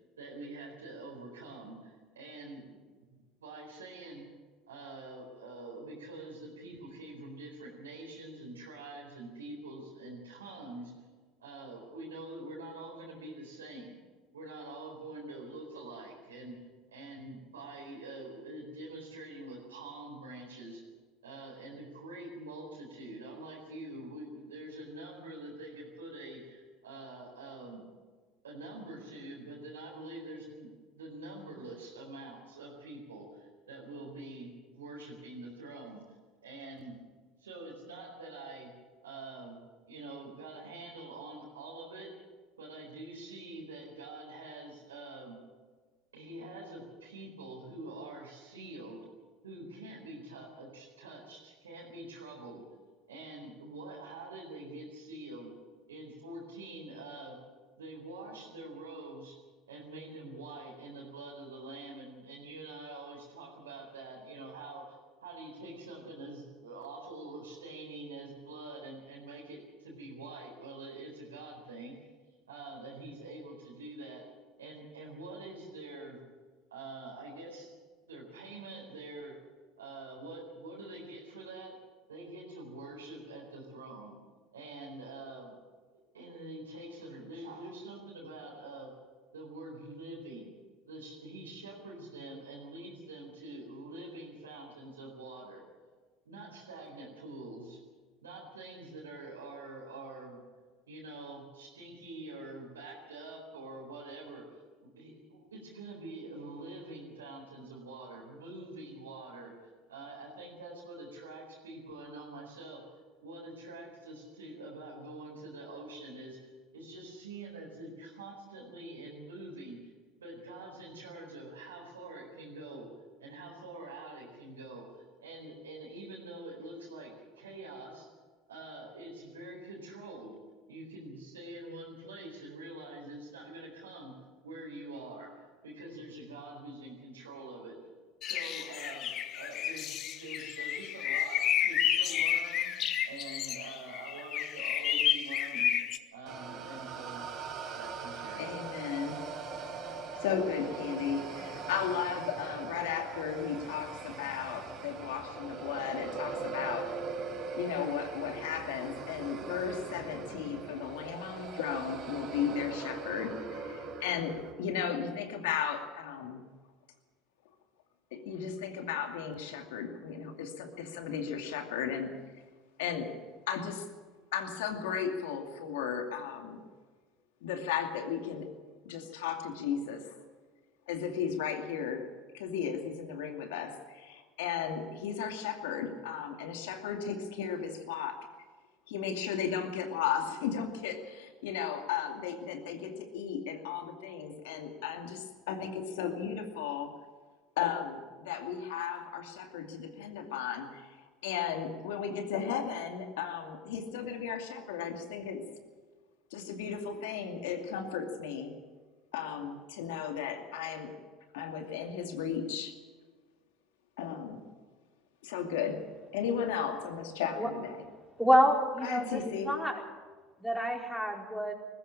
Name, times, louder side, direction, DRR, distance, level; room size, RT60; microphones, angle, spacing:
voice 1, 0.2-4.2 4.7-10.9 11.4-14.0 14.3-16.6 16.9-20.8 21.2-27.8 28.4-30.7 30.9-36.0 36.4-37.0 37.4-38.7 39.0-39.6 39.9-42.1 42.6-45.4 46.1-49.0 49.4-52.6 53.1-55.5 55.9-57.4 57.8-59.4 59.7-65.0 65.2-71.9 72.5-74.2 74.6-76.2 76.7-77.7 78.1-79.4 79.8-81.8 82.1-84.1 84.5-85.6 86.1-88.9 89.3-90.5 90.8-95.6 96.2-97.8 98.2-100.4 100.9-109.5 109.9-112.8 113.2-119.9 120.2-122.9 123.2-128.1 128.5-130.3 130.7-134.2 134.4-135.3 135.6-137.8 138.2-142.6 143.0-145.7 146.1-147.2 147.7-148.5, right 2 dB, 90° right, -4 dB, 4.4 m, -46 dB
sound 1, 138.2-146.0, left 10 dB, 50° left, 1.3 m, -31 dB
sound 2, 146.3-164.5, right 4 dB, 50° right, 4.4 m, -41 dB
voice 2, 148.4-149.3 150.1-156.9 157.5-166.4 168.1-172.1 172.8-173.1 173.5-173.8 174.3-176.6 177.4-178.5 178.9-180.2 180.9-182.1 182.3-188.2 188.9-196.9 197.6-200.9 201.2-205.4 206.3-208.5 209.1-210.9 211.3-212.7 214.0-214.4 215.2-215.8 216.1-217.8 218.8-219.6, left 8 dB, 75° left, 5 dB, 2.4 m, -35 dB
voice 3, 218.2-219.2 219.4-219.8 220.4-221.5, equal, 5° left, 1 dB, 4.7 m, -27 dB
20.0 x 15.5 x 8.8 m, 1.4 s
hypercardioid pair, 75°, 0 cm